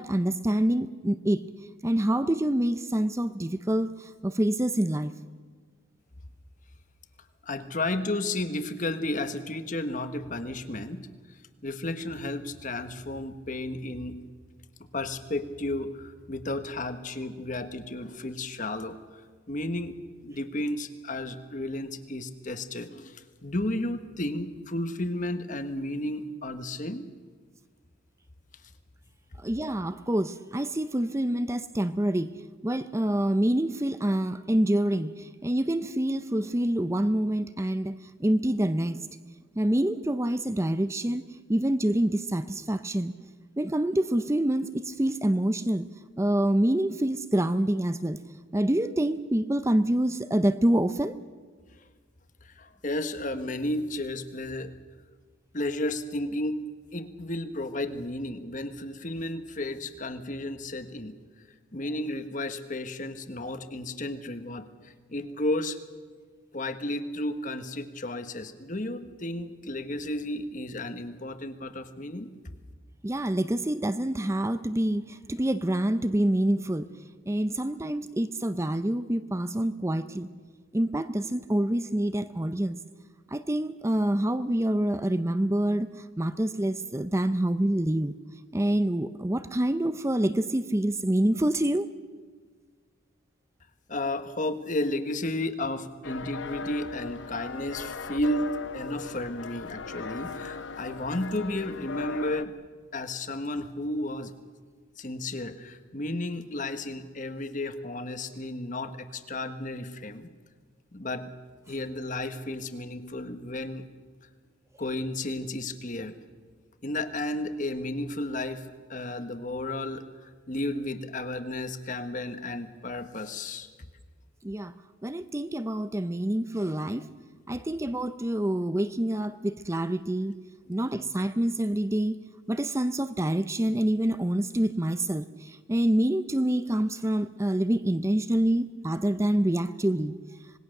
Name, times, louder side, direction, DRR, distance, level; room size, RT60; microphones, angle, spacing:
voice 1, 0.0-1.5 1.8-5.1 29.4-32.4 32.6-39.0 39.6-41.2 41.5-43.1 43.6-45.9 46.2-48.2 48.5-51.2 73.0-76.9 77.3-80.3 80.7-82.8 83.3-88.1 88.5-91.9 124.4-124.7 125.0-127.1 127.5-130.3 130.7-132.2 132.5-140.1, right 1 dB, 15° right, 12 dB, 0.5 m, -26 dB
voice 2, 7.4-11.1 11.6-14.2 14.9-19.2 19.5-20.0 20.2-27.1 52.4-54.7 55.5-56.6 56.9-61.1 61.7-65.8 66.5-72.3 93.9-102.5 102.9-104.3 105.0-110.3 110.9-111.3 111.7-113.8 114.8-116.2 116.8-123.7, left 1 dB, 40° left, 9 dB, 1.3 m, -33 dB
sound 1, 96.0-102.5, left 5 dB, 65° left, 0.8 m, -38 dB
26.0 x 20.5 x 6.6 m, 1.5 s
head